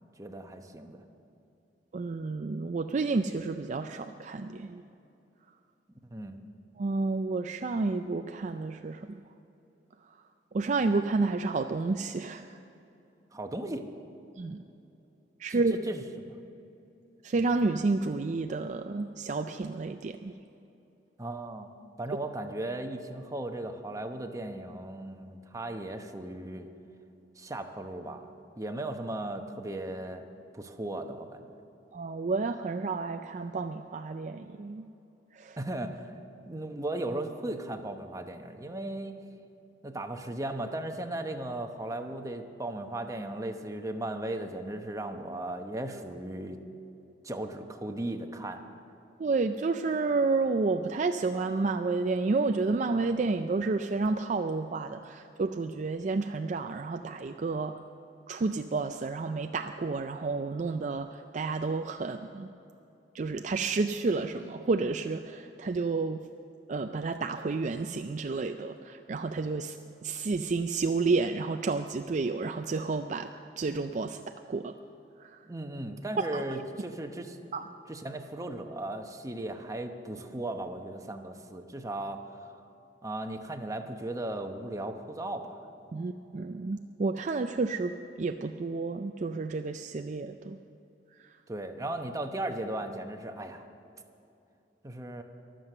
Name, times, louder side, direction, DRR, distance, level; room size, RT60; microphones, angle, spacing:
voice 1, 0.2-1.0 6.1-6.4 13.3-13.9 15.5-16.4 21.2-21.7 22.0-26.7 27.4-30.2 30.5-31.5 35.6-36.2 36.5-39.1 39.8-46.6 47.2-48.6 75.4-77.4 77.9-82.5 83.0-85.6 91.5-93.6 94.8-95.2, right 1 dB, 20° right, 5 dB, 0.9 m, -36 dB
voice 2, 1.9-4.8 6.8-9.2 10.5-12.6 14.4-14.6 15.4-15.7 17.2-20.3 31.9-34.8 35.3-35.6 49.2-57.8 58.3-62.5 63.1-66.2 66.7-69.8 70.0-73.3 73.6-74.8 75.2-75.4 76.3-76.6 77.5-77.6 85.9-90.6 91.2-91.3, right 3 dB, 45° right, 7 dB, 0.4 m, -30 dB
23.0 x 7.7 x 6.7 m, 2.8 s
head